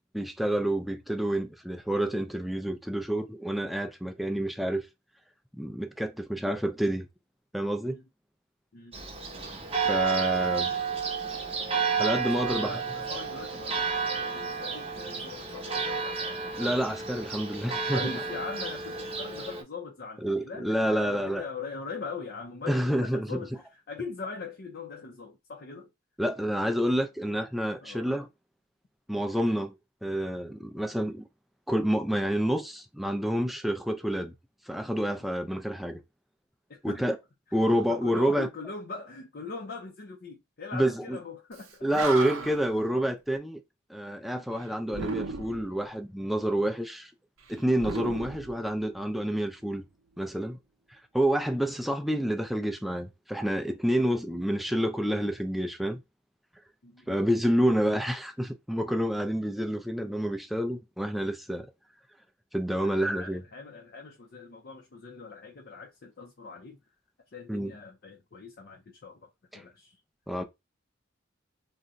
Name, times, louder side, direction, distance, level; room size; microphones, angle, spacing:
voice 1, 0.1-4.8 5.5-7.1 7.5-8.0 9.8-10.7 12.0-12.8 16.6-18.0 20.2-21.4 22.7-23.4 26.2-28.3 29.1-29.7 30.0-31.2 31.7-34.3 34.7-36.0 36.8-37.1 37.5-38.5 40.7-41.2 41.8-43.6 43.9-47.1 47.5-49.8 50.2-50.6 51.1-56.0 57.1-61.7 62.5-63.4 67.5-67.7 69.5-69.6 70.3-70.4, equal, ahead, 0.3 m, -28 dB
Church bell, 8.9-19.6, right 5 dB, 30° right, 0.7 m, -31 dB
voice 2, 12.2-16.4 17.9-25.9 27.8-28.1 29.1-29.4 35.2-35.3 36.7-37.1 37.9-42.1 56.8-57.2 62.7-66.8 67.3-70.0, left 4 dB, 50° left, 0.5 m, -41 dB
Animal, 41.6-41.7 41.9-42.7 44.9-45.8 47.8-49.1, right 3 dB, 85° right, 0.6 m, -34 dB
2.4 x 2.2 x 3.8 m
head